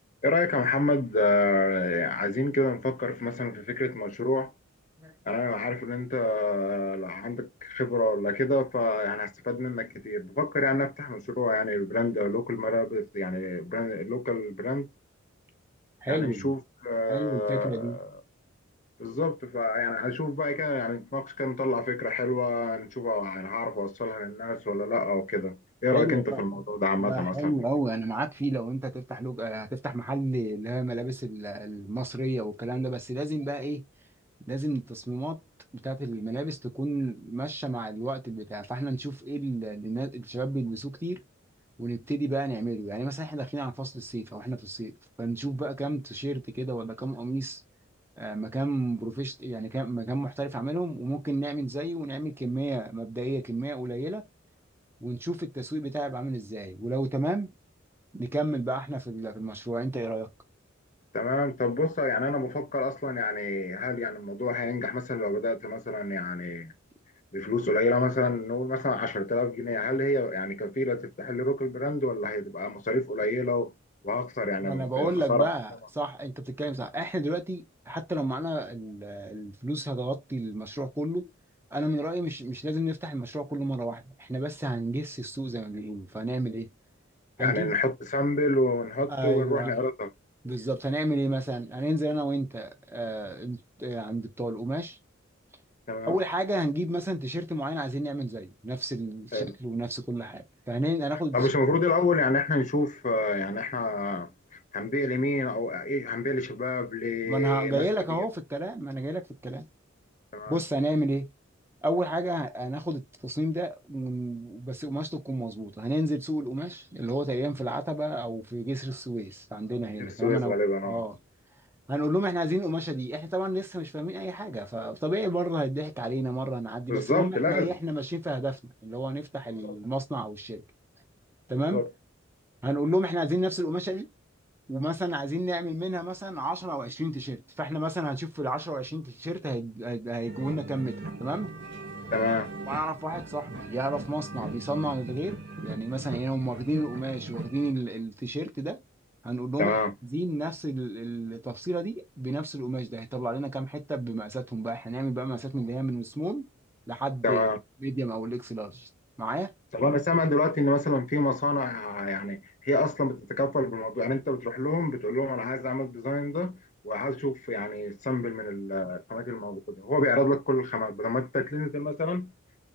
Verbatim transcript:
ايه رأيك يا محمد؟ آه، عايزين كده نفكر في مثلا في فكرة مشروع. انا عارف ان انت آه، عندك خبرة ولا كده، فيعني هستفاد منك كتير. بفكر يعني افتح مشروع، يعني براند لوكال ملابس، يعني براند لوكال براند. يعني حلو. نشوف حلو الفكرة دي. آه، بالظبط. فيعني هشوف بقى كده، يعني نتناقش كده، نطلع فكرة حلوة نشوف يعني هعرف اوصلها للناس ولا لا او كده. ايه رأيك حلو انت في ده. الموضوع ده عامة ده مثلا؟ حلو أوي، أنا معاك فيه. لو أنت تفتح لوج هتفتح محل اللي هي ملابس ال- المصرية والكلام ده، بس لازم بقى إيه؟ لازم التصميمات بتاعت الملابس تكون ماشية مع الوقت بتاع، فإحنا نشوف إيه اللي الناس- الشباب بيلبسوه كتير، ونبتدي بقى نعمله. يعني مثلا إحنا داخلين على فصل الصيف أو إحنا في الصيف، فنشوف بقى كام تيشيرت كده ولا كام قميص. آه، مكان بروفيش يعني كام مكان محترف عاملهم، وممكن نعمل زيه ونعمل كمية مبدئية، كمية قليلة، ونشوف التسويق بتاعي يبقى عامل ازاي. ولو تمام نكمل بقى احنا في ال- في المشروع. انت ايه رايك؟ تمام. طب بص، يعني انا بفكر اصلا، يعني هل يعني الموضوع هينجح مثلا لو بدأت مثلا يعني بفلوس قليله، مثلا نقول مثلا عشرة آلاف جنيه، هل هي يعني كفيله تفتح لي روك البراند، ولا هتبقى مصاريف قليله وهخسر ما انا يعني بقول لك خساره بقى محترمه؟ صح، انت بتتكلم صح. احنا دلوقتي حتى لو معانا ال- الفلوس هتغطي المشروع كله، انا من رايي مش مش لازم نفتح المشروع كله مره واحده، احنا بس هنجس السوق زي ما بيقولوا. فهنعمل ايه؟ يعني هنجيب. نحط سامبل ونحط ونروح ايوه، نعرضها. بالظبط. هنعمل ايه؟ مثلا هننزل انا وانت آه انت- آه، عند بتوع القماش. اول تمام. حاجه هنجيب مثلا تيشيرت معين عايزين نعمل زيه، نفس حلو. الشكل ونفس كل حاجه، فهناخد. طب مش المفروض الاول يعني احنا نشوف، آه، يعني احنا هنبيع لمين او ايه؟ هنبيع لشباب، ما انا جاي لناس لك اهو كبيره؟ في الكلام، ما انا جاي لك في الكلام. تمام. بص هنعمل ايه. اول حاجه هناخد التصميم ده ون- بس قماشته تكون مظبوطه. هننزل سوق القماش اللي هو تقريبا في العتبه او في جسر السويس عندنا في هنا، تمام. السويس انا غالبا، اه. اه هنقول لهم احنا عايزين القماشه دي. احنا طبعا لسه مش فاهمين اي حاجه، فطبيعي مره هيضحك علينا، مره هنعدي، بس المهم بالظبط، احنا ايه، لازم. احنا ماشيين في هدفنا اللي هو نفتح المصنع او الشركه. تمام. بالظبط. هنقول لهم احنا عايزين نفس القماشه دي، ومثلا عايزين نعمل منها مثلا عشرة او عشرين تيشيرت. فاحنا مثلا هنشوف في ال عشرة او عشرين تيشيرت هيج- هيج- هيجيبوا لنا كام متر. تمام. تمام. واعرف واحد صاحبي يعرف مصنع بيصنع للغير، يعني مثلا ايه، هم واخدين القماش واخدين ال- التيشيرت ده. هنقول لهم احنا تمام. عايزين نفس ال- التفصيله دي بنفس القماش ده، هيطلع لنا كام حته بمقاساتهم بقى. احنا هنعمل بقى مقاسات من اللي هي من السمول لحد تمام. ميديوم او الاكس لارج معايا. طب انا سامع دلوقتي ان مثلا في مصانع، يعني هي اصلا بتتكفل بالموضوع، يعني انت بتروح لهم بتقول لهم انا عايز اعمل ديزاين ده، وعايز اشوف يعني سامبل من ال- الخامات الموجوده، هو بيعرض لك كل الخامات بدل ما انت تنزل مثلا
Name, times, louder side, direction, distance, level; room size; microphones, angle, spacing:
voice 1, 0.2-4.5 5.3-14.9 16.1-18.1 19.0-27.5 61.1-66.7 67.3-73.7 74.0-75.5 87.4-90.1 95.9-96.2 99.3-99.5 101.3-104.3 104.7-108.2 110.3-110.6 120.0-121.0 126.9-127.7 131.5-131.9 142.1-142.5 149.6-149.9 157.2-157.6 159.7-172.3, left 2 dB, 40° left, 0.8 m, -28 dB
voice 2, 16.0-16.5 17.1-18.0 25.9-26.4 27.0-33.8 34.5-35.4 35.7-41.2 41.8-47.6 48.2-54.3 55.0-57.5 58.1-60.3 74.6-81.3 81.7-86.7 87.4-87.7 89.1-89.8 90.4-95.0 96.0-101.5 107.2-109.7 110.5-111.3 111.8-120.5 120.8-121.2 121.9-130.6 131.5-131.8 132.6-134.1 134.7-141.5 142.7-148.8 149.2-156.5 156.9-157.4 157.8-158.9 159.2-159.5, right 1 dB, 10° right, 0.8 m, -31 dB
sound 1, 140.3-147.7, right 2 dB, 60° right, 1.0 m, -39 dB
4.1 x 2.0 x 3.9 m
head